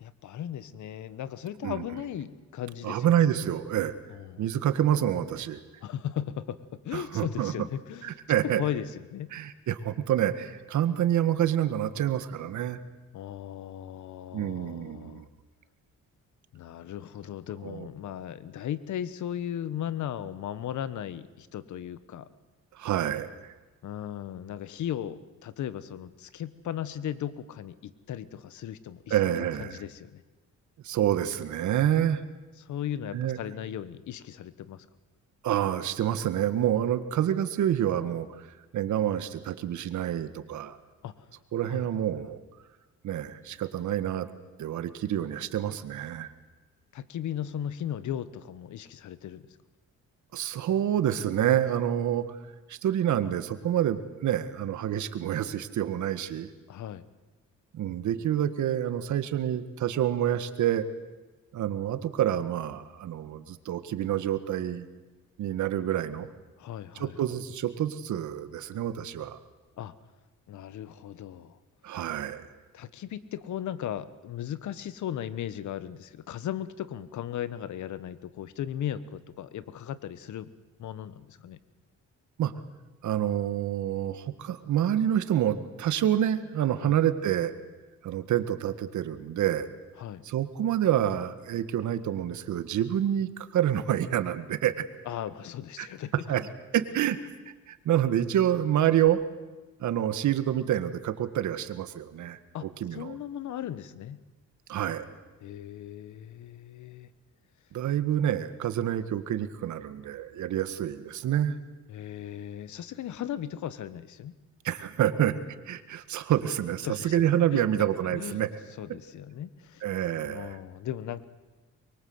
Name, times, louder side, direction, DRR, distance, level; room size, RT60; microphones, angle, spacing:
voice 1, 0.0-3.3 4.1-4.5 5.8-8.2 8.6-9.3 13.1-15.3 16.5-22.3 23.8-30.2 32.6-34.9 41.0-41.3 41.6-41.9 46.9-49.5 56.7-57.0 66.6-67.2 69.8-69.9 70.5-71.6 72.7-80.5 80.8-81.6 86.8-87.0 90.0-90.2 95.0-96.5 102.5-104.2 105.4-107.1 111.9-114.3 116.8-118.4 118.8-119.8 120.2-121.2, left 10 dB, 75° left, 15 dB, 1.3 m, -37 dB
voice 2, 2.8-3.9 4.4-5.6 6.9-7.5 8.0-8.6 9.3-12.8 14.3-15.3 17.6-17.9 22.7-23.5 29.1-29.8 30.8-32.2 33.1-33.4 35.4-38.5 38.7-40.8 41.5-42.4 43.0-44.3 44.6-46.3 50.3-52.4 52.7-56.5 57.7-60.8 61.5-64.9 65.4-66.3 67.0-69.4 71.8-72.5 82.4-82.5 83.0-87.5 88.0-89.7 90.2-94.8 95.8-95.9 96.3-96.4 96.7-97.3 97.7-99.2 99.8-103.1 104.7-105.1 107.7-111.6 114.6-115.3 115.7-118.5 119.8-120.6, right 11 dB, 70° right, 11 dB, 1.8 m, -27 dB
23.5 x 23.5 x 8.0 m, 1.2 s
cardioid pair, 90°, 30 cm